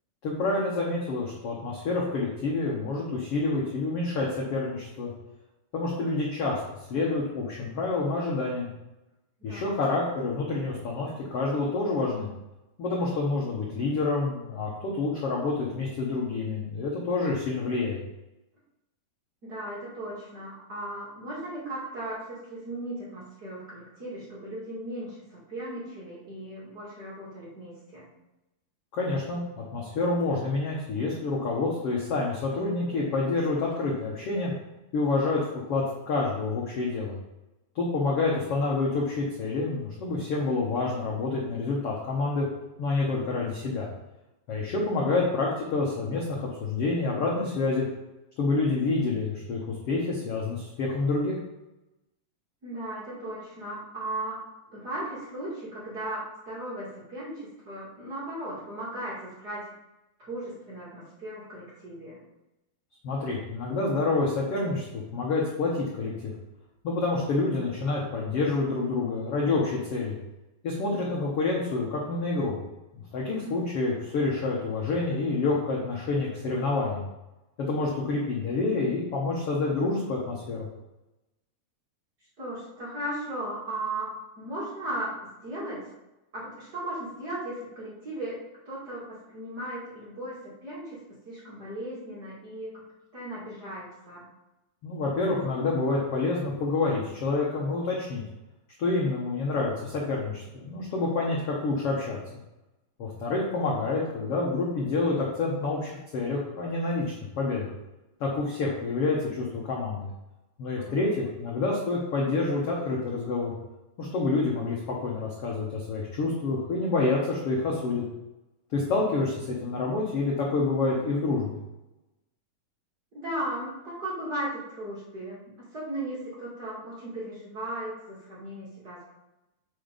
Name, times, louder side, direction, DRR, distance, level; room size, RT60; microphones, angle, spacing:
voice 1, 0.2-5.1 5.7-6.6 6.9-8.7 9.4-12.3 12.8-18.0 28.9-29.4 29.7-34.5 34.9-35.4 35.7-37.1 37.7-42.5 42.8-43.9 44.5-47.8 48.4-51.4 63.0-66.3 66.8-70.1 70.6-72.6 73.1-77.0 77.6-80.7 94.8-98.2 98.8-102.2 103.0-107.1 107.4-107.7 108.2-110.1 110.6-113.5 114.0-118.0 118.7-121.6, left 3 dB, 85° left, -3 dB, 1.3 m, -28 dB
voice 2, 9.4-9.8 19.4-28.0 52.6-54.4 54.7-59.7 60.2-62.2 73.2-73.6 82.4-85.9 86.3-92.8 93.1-94.3 110.8-111.1 123.1-129.1, right 1 dB, 30° right, -6 dB, 2.0 m, -37 dB
8.6 x 5.1 x 5.2 m, 0.97 s
omnidirectional pair, 4.7 m